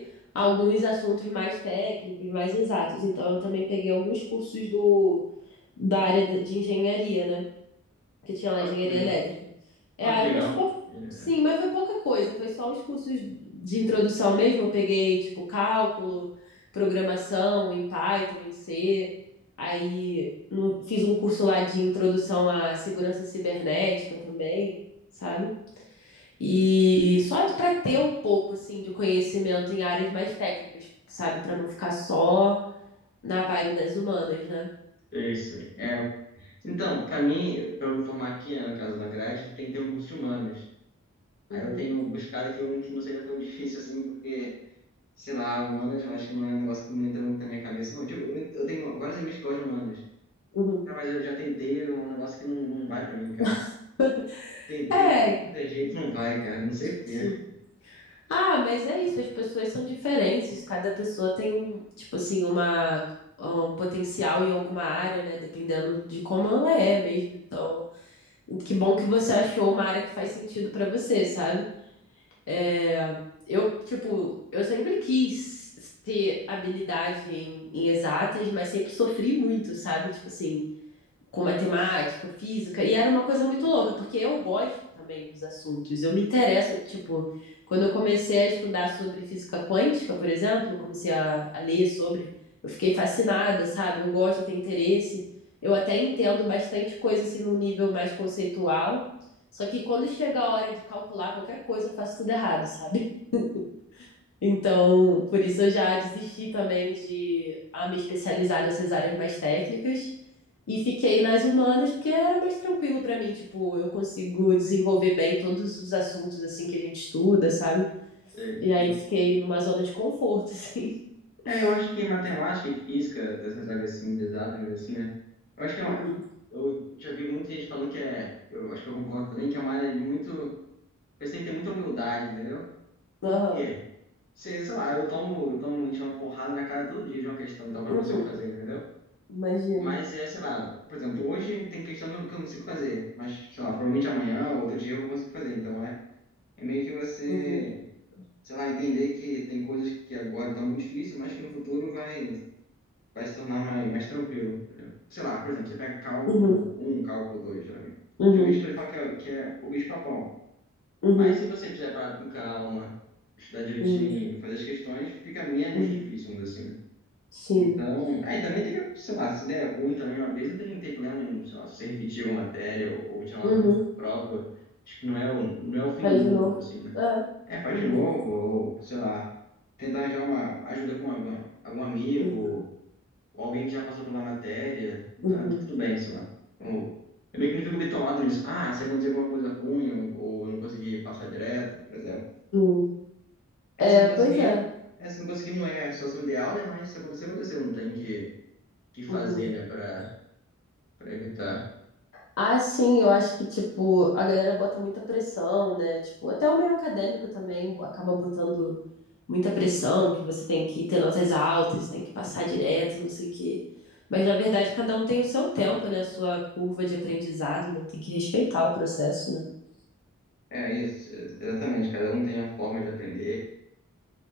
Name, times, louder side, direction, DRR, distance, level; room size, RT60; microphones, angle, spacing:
voice 1, 0.3-5.2 5.8-7.5 8.2-9.2 10.0-10.6 11.2-15.2 15.5-16.2 16.7-19.1 19.6-23.9 24.2-24.8 25.2-25.5 26.1-28.4 28.7-32.6 33.2-34.7 41.5-41.9 50.5-50.8 53.4-53.7 54.0-55.3 55.8-55.9 57.2-57.3 57.8-58.0 58.3-61.8 62.1-63.0 63.4-67.8 68.5-71.6 72.5-73.2 73.5-75.7 76.1-80.6 81.3-82.1 82.4-92.3 92.6-95.1 95.6-99.0 99.5-103.0 103.3-103.6 104.0-104.1 104.4-110.1 110.7-117.8 118.6-120.9 125.8-126.2 133.2-133.6 137.8-138.3 139.3-139.9 147.3-147.6 156.3-156.6 158.2-158.5 161.0-161.4 163.8-164.1 165.7-166.0 167.3-167.8 173.4-173.8 176.0-176.5 176.9-177.2 177.7-178.1 182.2-182.5 185.2-185.6 192.5-192.9 193.8-194.6 199.1-199.5 202.4-208.7 209.3-213.6 214.1-219.5, left 2 dB, 70° left, -3 dB, 0.4 m, -26 dB
voice 2, 8.6-9.2 10.0-10.6 10.9-11.3 35.1-36.1 36.4-40.6 41.5-44.5 45.2-50.0 50.9-53.5 54.7-55.1 55.5-57.3 118.3-118.9 121.5-125.1 125.6-126.0 126.5-130.5 131.2-132.6 133.2-133.8 134.4-138.8 139.7-146.0 146.6-147.9 148.4-152.4 153.1-157.9 158.3-160.3 161.1-162.9 163.4-166.7 167.6-173.7 174.0-174.4 174.9-176.9 177.5-179.3 179.8-182.6 183.3-185.0 185.3-186.3 186.6-186.9 187.3-192.2 193.8-194.6 195.0-198.3 198.9-200.1 201.0-201.6 220.5-223.4, equal, 40° left, -5 dB, 0.9 m, -31 dB
2.8 x 2.3 x 2.3 m, 0.78 s
head